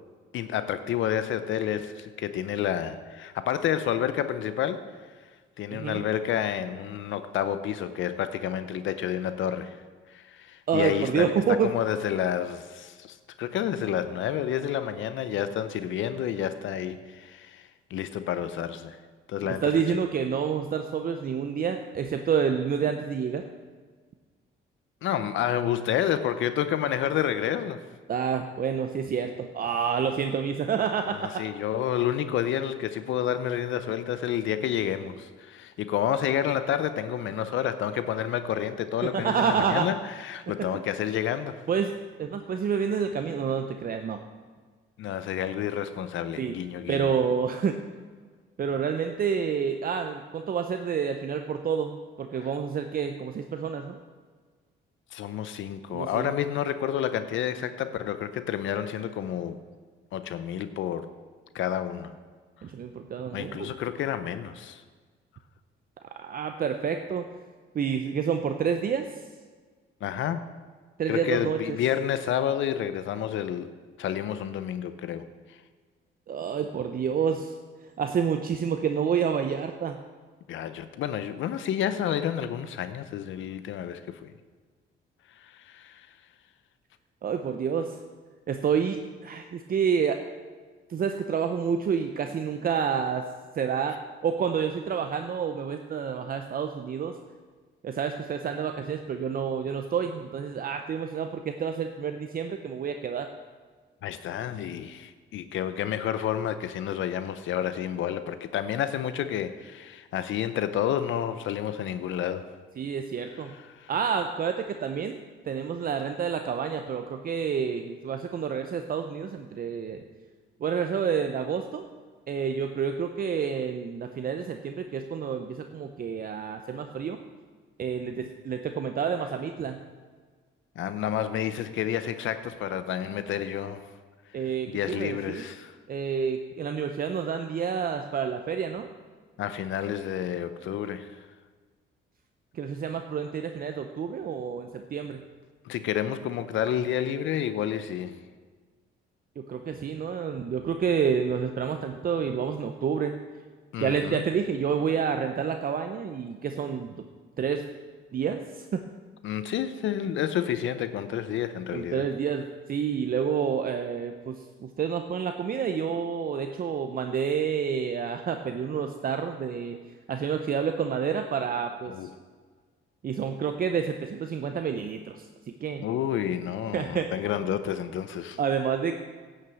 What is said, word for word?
atractivo de ese hotel es que tiene la, aparte de su alberca principal, tiene una alberca en un octavo piso que es prácticamente el techo de una torre. Y Ay, ahí por está, Dios. está como desde las, creo que desde las nueve o diez de la mañana ya están sirviendo y ya está ahí listo para usarse. Entonces la ¿Me neta estás está diciendo chido. que no vamos a estar sobrios ningún día, excepto el día de antes de llegar? No, a ustedes, porque yo tengo que manejar de regreso. Ah, bueno, sí es cierto. Ah, lo siento, Misa. Sí, yo el único día en el que sí puedo darme rienda suelta es el día que lleguemos. Y como vamos a llegar en la tarde, tengo menos horas. Tengo que ponerme al corriente todo lo que hice en la mañana. Lo tengo que hacer llegando. Pues, es más, puedes irme viendo en el camino. No, no te creas, no. No, sería algo irresponsable. Sí, Guiño, guiño. pero, pero realmente, ah, ¿cuánto va a ser de al final por todo? Porque vamos a ser que como seis personas, ¿no? Somos cinco. Somos Ahora mismo no cinco. recuerdo la cantidad exacta, pero creo que terminaron siendo como ocho mil por cada uno. Ocho mil por cada O uno. incluso creo que era menos. Ah, perfecto. ¿Y qué son por tres días? Ajá. Tres Creo días, que dos el vi- noches. viernes, sábado y regresamos el... Salimos un domingo, creo. Ay, por Dios. Hace muchísimo que no voy a Vallarta. Ya, yo, bueno, yo- bueno, sí, ya salieron algunos años desde la última vez que fui. Ay, por Dios. Estoy. Es que tú sabes que trabajo mucho y casi nunca se da. O cuando yo estoy trabajando o me voy a trabajar a Estados Unidos, ya sabes que ustedes están de vacaciones, pero yo no, yo no estoy. Entonces, ah, estoy emocionado porque este va a ser el primer diciembre que me voy a quedar. Ahí está, y, y qué, qué mejor forma que si nos vayamos y ahora sí en bola, porque también hace mucho que así entre todos no salimos a ningún lado. Sí, es cierto. Ah, acuérdate que también tenemos la renta de la cabaña, pero creo que va a ser cuando regrese de Estados Unidos entre... Bueno, regreso en agosto, eh, yo, pero yo creo que en- a finales de septiembre, que es cuando empieza como que a hacer más frío, eh, le, te, le te comentaba de Mazamitla. Ah, nada más me dices qué días exactos para también meter yo Eh, ¿qué días te iba a libres decir? Eh, en la universidad nos dan días para la feria, ¿no? a finales de octubre. Que no sé si sea más prudente ir a finales de octubre o en septiembre. Si queremos como dar el día libre, igual y sí. Yo creo que sí, ¿no? Yo creo que nos esperamos tanto y vamos en octubre. Ya, le, ya te Ujú. dije, yo voy a rentar la cabaña y ¿qué son? ¿Tres días? Mm, Sí, sí, es suficiente con tres días en Con realidad. tres días, sí, y luego eh, pues ustedes nos ponen la comida y yo de hecho mandé a pedir unos tarros de acero inoxidable con madera para Uh, pues, y son creo que de setecientos cincuenta mililitros, así que Uy, no, tan grandotes entonces. además de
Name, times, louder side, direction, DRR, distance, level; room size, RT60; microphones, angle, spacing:
voice 1, 0.3-4.8 5.6-9.8 10.1-19.0 19.3-20.0 25.0-27.8 31.2-41.7 45.0-47.1 52.4-52.5 55.1-59.6 60.1-61.1 61.5-62.1 63.3-64.8 70.0-70.4 71.1-73.7 74.0-75.6 80.5-84.3 85.4-86.2 104.0-112.5 113.3-113.9 130.8-133.8 134.3-135.8 139.4-141.3 145.6-148.2 153.7-154.2 159.2-162.1 171.9-172.1 175.8-178.4, left 10 dB, 75° left, 12 dB, 0.6 m, -30 dB
voice 2, 5.7-6.0 10.7-11.7 19.5-23.4 28.1-31.4 39.1-39.9 41.7-41.9 42.2-44.2 46.4-46.5 46.9-47.8 48.6-54.0 55.9-56.3 62.6-63.7 66.2-67.3 67.7-69.2 71.0-71.8 76.3-77.5 78.0-80.0 87.2-88.0 88.5-90.2 90.9-93.3 93.5-97.1 97.8-103.3 112.8-113.5 113.9-120.0 120.6-121.9 122.3-127.2 127.8-129.8 134.3-135.4 135.9-138.9 142.5-145.2 149.4-153.2 153.8-157.0 157.4-157.6 158.1-158.8 161.7-169.8 170.1-172.1 173.0-175.3 175.6-175.8 176.7-177.1 178.4-178.9, right 7 dB, 45° right, 6 dB, 0.7 m, -29 dB
10.5 x 6.6 x 7.7 m, 1.5 s
cardioid pair, 90°, 20 cm